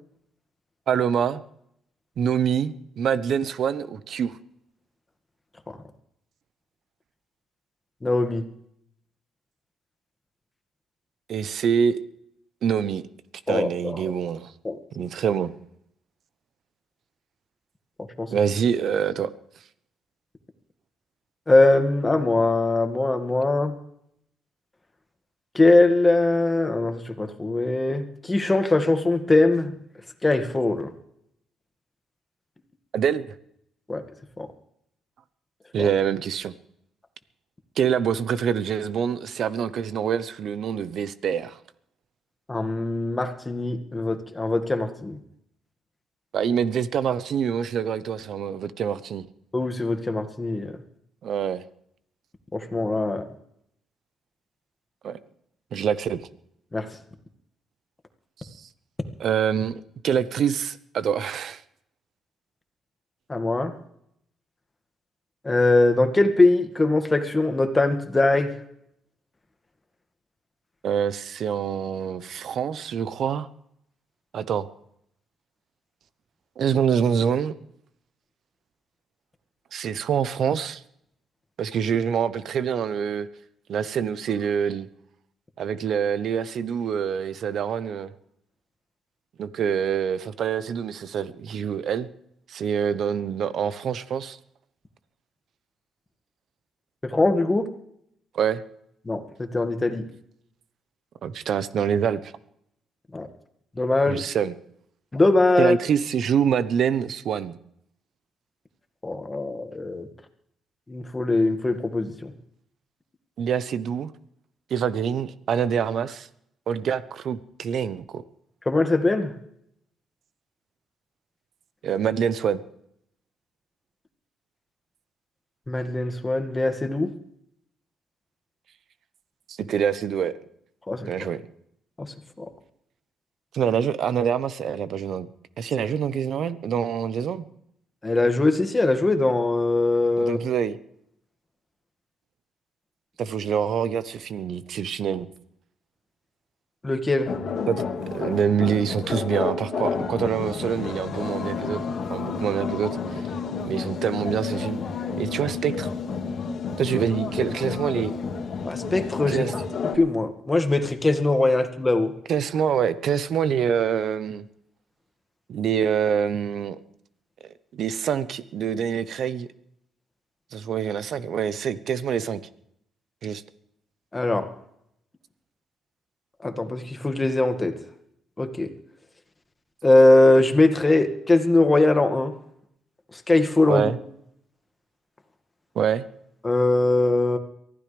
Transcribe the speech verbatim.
Paloma, Nomi, Madeleine Swan ou Q? Oh, Naomi. Et c'est Nomi. Putain, il Oh est, il est là. bon là. Il est très bon. Franchement, c'est fou. Vas-y, euh, toi. Euh, à moi, à moi, à moi. Quel... euh, Ah non, ça, je vais pas trouver. Qui chante la chanson thème Skyfall? Adèle, Ouais, c'est fort. C'est j'ai la fort. même question. Quelle est la boisson préférée de James Bond servie dans le Casino Royale sous le nom de Vesper? Un martini, vodka, un vodka martini. Bah, ils mettent Vesper Martini, mais moi je suis d'accord avec toi, c'est un vodka Martini. Oh, oui, c'est vodka martini. euh, Ouais, Franchement, là, euh, ouais, je l'accepte. merci. Euh, quelle actrice. Attends. À moi. Euh, dans quel pays commence l'action No Time to Die? Euh, c'est en France, je crois. Attends. Deux secondes, deux secondes, deux secondes. C'est soit en France, parce que je, je me rappelle très bien le, la scène où c'est le, le- avec le- Léa Seydoux euh, et sa daronne. euh, donc, euh, enfin, pas Léa Seydoux, mais c'est ça qui joue elle. C'est euh, dans, dans- en France, je pense. C'est France, du coup? Ouais. Non, c'était en Italie. Oh, putain, c'est dans les Alpes. Ouais. J'ai le Dommage. seum. Quelle Dommage. actrice joue Madeleine Swan? Oh, euh, il me faut les, il me faut les propositions. Léa Seydoux, Eva Green, Ana de Armas, Olga Kruklenko. Comment elle s'appelle? Euh, Madeleine Swan. Madeleine Swan, Léa Seydoux? C'était Léa Seydoux, ouais. Oh, c'est Bien fort. joué. Oh, c'est fort. Non, elle a joué. Ana de Armas, elle a pas joué dans. Ah si, elle a joué dans Casino Royale? Dans Jason? Elle a joué, si, si, elle a joué dans. Dans euh, Time to Die. Putain, faut que je le regarde ce film, il est exceptionnel. Lequel? Quand- euh, Même les- ils sont tous bien. Par contre, quand on a Solon, il est un peu moins bien que les autres. Enfin, beaucoup moins bien que les autres. Mais ils sont tellement bien ces films. Et tu vois, Spectre. Toi, tu vas dire, quel- classe-moi les. Bah, Spectre, j'ai Classe, un peu moi. Moi, je mettrais Casino Royale tout là-haut. classe-moi, ouais. Classe-moi les. euh, les. euh, les cinq de Daniel Craig. Ça, je vois, il y en a cinq. Ouais, c'est classe-moi les cinq. Juste. Alors, attends, parce qu'il faut que je les ai en tête. Ok. Euh, je mettrais Casino Royale en un, Skyfall en deux. Ouais. Ouais. Euh,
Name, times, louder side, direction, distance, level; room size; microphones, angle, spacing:
voice 1, 0.9-1.4 2.2-4.4 11.3-12.0 12.6-13.0 13.5-14.5 14.9-15.5 18.3-19.3 32.9-33.3 35.7-36.5 37.8-41.6 46.3-49.3 51.2-51.6 55.0-55.2 55.7-56.2 58.4-58.7 59.2-61.6 70.8-73.5 74.3-74.7 76.6-77.5 79.7-80.8 81.6-83.3 83.7-84.9 85.6-88.1 89.4-92.1 92.5-94.4 98.3-98.6 101.2-102.3 104.1-104.5 105.6-107.6 113.4-114.1 114.7-116.3 116.7-118.2 121.8-122.6 129.5-130.3 131.0-131.4 133.5-135.3 135.6-137.4 140.2-140.8 143.2-145.3 147.7-147.8 148.1-151.8 152.1-153.2 153.6-154.8 155.2-155.9 156.8-158.1 159.3-159.5 162.3-164.4 165.5-166.8 167.4-169.5 170.5-172.4 173.2-173.4 183.7-184.0 185.7-186.0, right 8 dB, 65° right, 0.9 m, -25 dB
voice 2, 8.0-8.4 13.5-14.1 14.6-14.8 18.0-18.3 21.5-23.8 25.5-29.7 30.2-30.9 33.9-34.0 34.4-34.5 35.8-35.9 42.5-45.2 49.5-50.7 52.5-53.3 56.7-56.9 63.3-63.8 65.4-68.5 97.0-97.7 99.1-100.0 103.1-103.3 103.8-104.2 105.1-105.8 109.0-110.1 110.9-112.3 118.7-119.3 125.7-127.1 130.9-131.1 132.0-132.5 138.0-140.4 146.8-147.3 158.6-159.7 159.9-162.1 174.1-174.5 176.4-177.8 178.4-178.7 179.8-182.3 183.1-183.9 186.4-187.4, left 2 dB, 20° left, 2.0 m, -21 dB
sound 1, 147.3-160.0, left 5 dB, 60° left, 2.0 m, -30 dB
23.5 x 15.0 x 3.4 m
cardioid pair, 90°, 0 cm